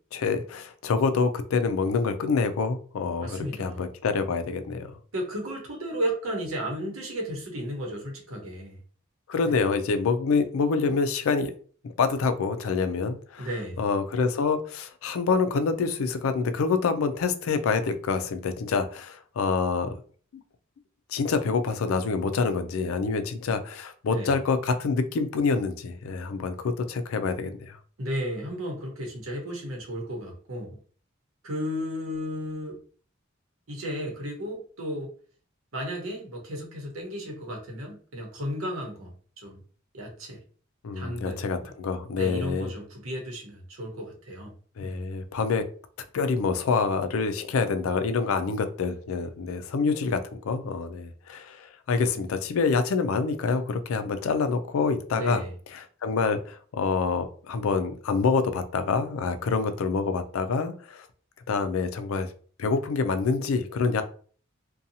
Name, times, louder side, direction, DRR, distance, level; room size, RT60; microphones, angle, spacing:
voice 1, 0.1-4.9 9.3-11.5 12.0-13.5 13.8-19.9 21.1-27.8 40.8-42.7 44.8-45.6 46.1-55.4 55.7-61.1 61.5-62.3 62.6-64.0, left 4 dB, 80° left, 9 dB, 0.4 m, -26 dB
voice 2, 3.2-3.8 5.1-8.8 9.4-9.7 13.4-13.8 24.0-24.3 28.0-30.8 31.4-32.8 33.7-35.1 35.7-39.6 39.9-40.4 40.9-41.7 42.2-44.5 44.8-45.0 52.1-52.2 55.1-55.5, equal, 85° right, 0 dB, 0.9 m, -34 dB
2.7 x 2.3 x 2.7 m, 0.44 s
head